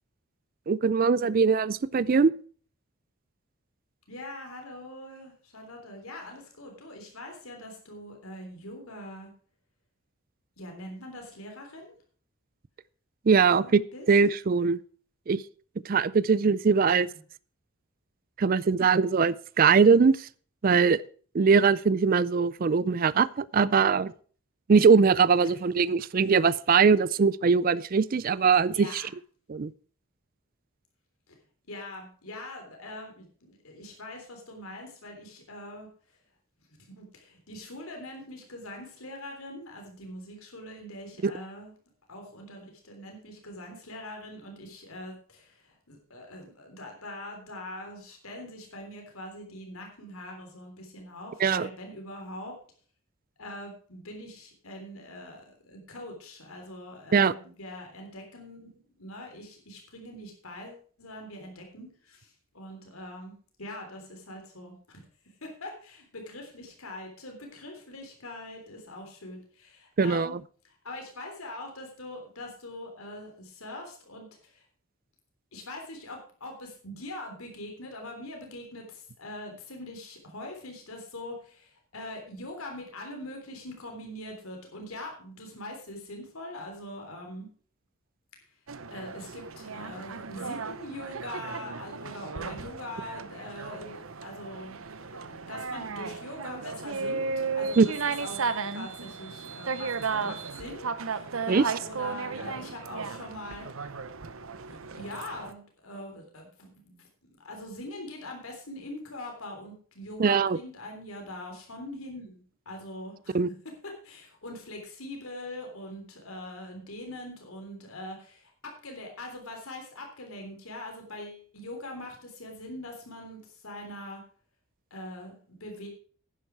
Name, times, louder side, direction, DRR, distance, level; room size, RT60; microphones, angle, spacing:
voice 1, 0.7-2.3 13.3-13.8 14.1-14.8 15.3-15.4 15.9-17.1 18.4-20.3 20.6-21.0 21.3-24.1 24.7-29.0 29.5-29.7 41.2-41.3 51.4-51.7 57.1-57.3 70.0-70.4 97.8-97.9 101.5-101.6 110.2-110.6 113.3-113.5, right 5 dB, 40° right, 19 dB, 0.4 m, -21 dB
voice 2, 4.1-9.3 10.6-11.9 13.4-14.1 16.9-17.1 25.9-26.3 28.7-29.1 31.3-31.4 31.7-35.9 37.0-41.7 42.1-52.6 53.4-64.8 65.4-70.3 70.6-74.6 75.5-87.5 88.9-103.7 104.7-107.0 107.4-113.3 113.6-124.2 124.9-125.9, left 1 dB, 90° left, 2 dB, 3.5 m, -42 dB
sound 1, 88.7-105.5, right 5 dB, 75° right, 0.9 m, -35 dB
11.0 x 10.0 x 4.7 m, 0.44 s
head